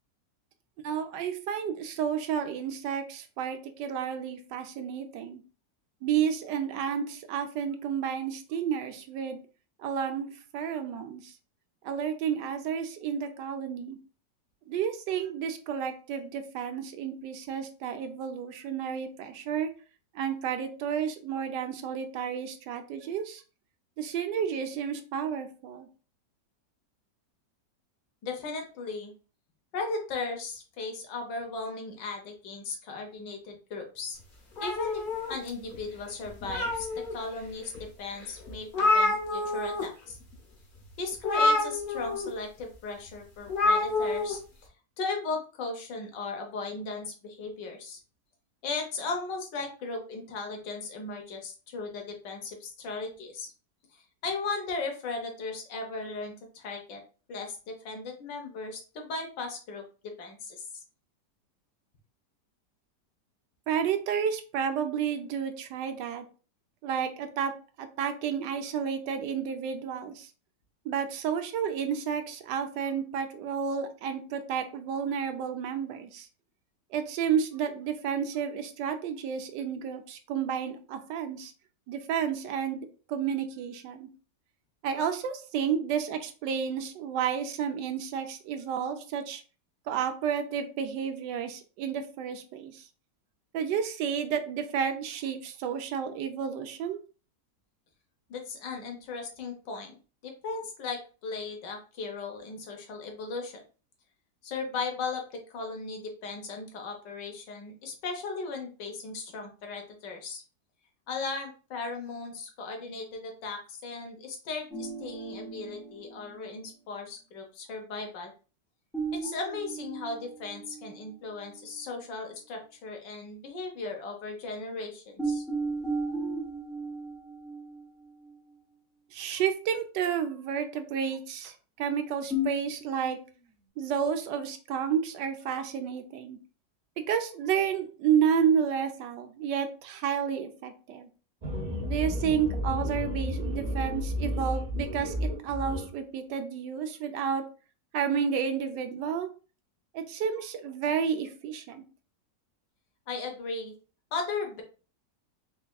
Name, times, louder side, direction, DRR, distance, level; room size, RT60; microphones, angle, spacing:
voice 1, 0.8-5.4 6.0-9.4 9.8-10.3 10.5-11.3 11.8-14.0 14.7-19.7 20.1-23.4 24.0-25.9 63.7-66.2 66.8-67.5 67.8-70.3 70.9-76.3 76.9-81.5 81.9-84.1 84.8-89.4 89.9-92.8 93.5-97.0 129.1-133.2 133.8-136.4 137.1-141.1 141.8-147.4 147.9-149.3 149.9-151.8, right 7 dB, 85° right, 8 dB, 1.3 m, -31 dB
voice 2, 28.2-29.1 29.7-34.2 34.6-37.7 38.0-40.2 41.0-44.7 45.0-48.0 48.6-53.5 53.9-57.0 57.3-59.8 60.2-60.8 98.3-99.9 100.2-103.6 104.4-110.4 111.1-118.3 119.2-125.4 153.1-153.7 154.1-154.6, left 4 dB, 80° left, 3 dB, 1.6 m, -37 dB
sound 1, 34.6-35.8 36.2-37.1 37.7-37.8 38.2-38.3 38.5-39.8 40.1-40.3 41.2-42.3 43.5-44.3, left 2 dB, 45° left, 0.7 m, -27 dB
sound 2, 114.7-116.7 118.9-121.1 121.4-121.6 125.2-128.3 132.3-133.0, right 1 dB, ahead, 0.5 m, -35 dB
sound 3, 141.4-145.9, equal, 55° right, 0.4 m, -32 dB
4.1 x 3.3 x 2.3 m, 0.36 s
omnidirectional pair, 1.9 m